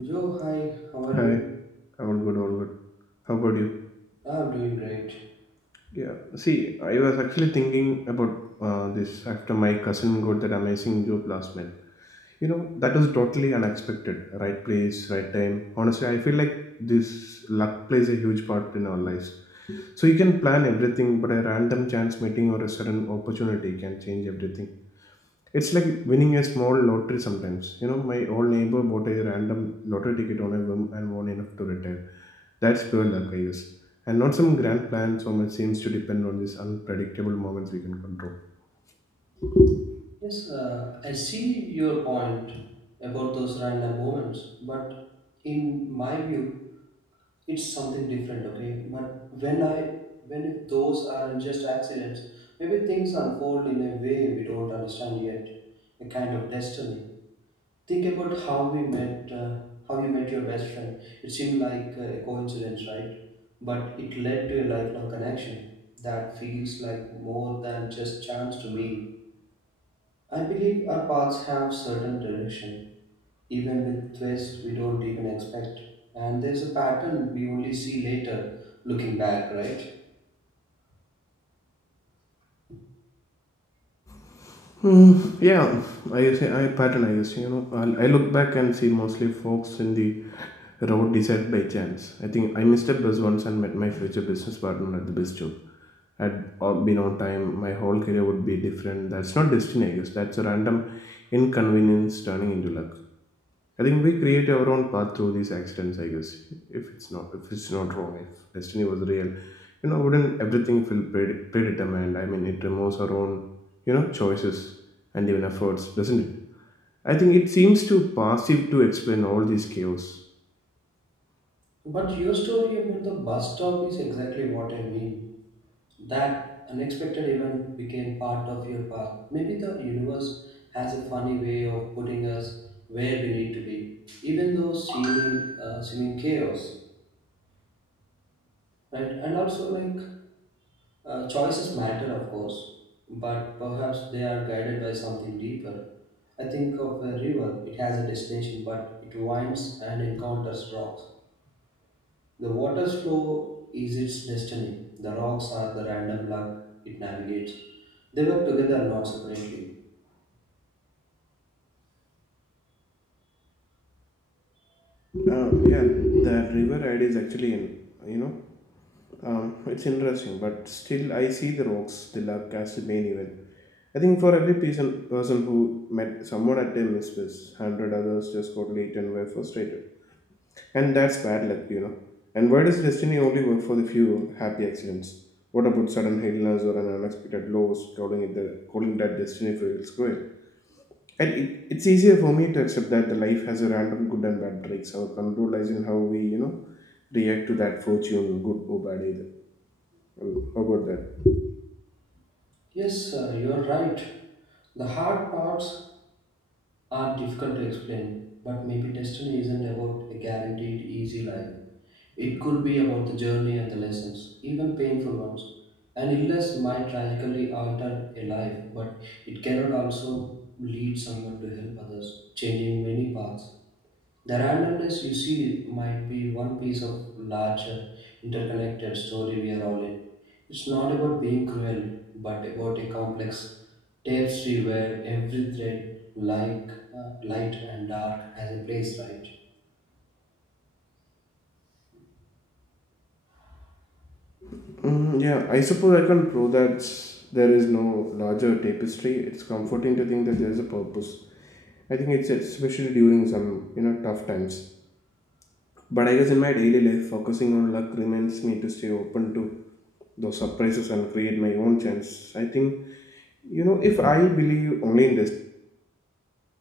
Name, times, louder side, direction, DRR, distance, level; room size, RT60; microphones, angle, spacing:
voice 1, 0.0-1.6 4.2-5.2 40.2-42.6 43.0-45.0 45.4-46.6 47.5-55.4 56.0-57.0 57.9-63.1 63.6-65.6 66.0-69.0 70.3-72.8 73.5-75.7 76.1-78.5 78.8-79.9 82.7-82.8 108.0-108.1 121.8-125.2 126.0-130.4 130.7-132.5 132.9-136.7 138.9-140.1 141.0-142.7 143.1-145.8 146.4-151.0 152.4-156.6 156.8-157.8 158.1-159.6 197.5-197.7 202.7-204.1 204.7-205.8 206.9-211.6 212.2-215.5 216.0-223.5 224.2-230.0 230.5-231.9 232.1-233.5 234.0-235.8 236.2-239.2, right 1 dB, 25° right, -6 dB, 2.2 m, -29 dB
voice 2, 2.0-2.7 3.3-3.7 5.9-11.7 12.0-24.7 25.5-32.3 32.6-33.6 34.1-38.3 39.4-39.8 84.4-95.5 96.2-102.9 103.8-106.4 106.7-106.8 107.1-108.2 108.5-113.4 113.9-114.7 115.1-116.3 117.0-120.2 165.1-167.7 168.0-168.4 169.2-173.3 173.9-179.8 180.7-181.9 182.3-185.1 185.5-190.2 191.2-196.6 197.1-199.1 200.2-201.4 244.4-251.2 251.5-251.6 251.9-254.6 255.9-259.5 260.2-265.3, left 1 dB, 15° left, 5 dB, 0.3 m, -24 dB
5.9 x 3.4 x 4.8 m, 0.86 s
head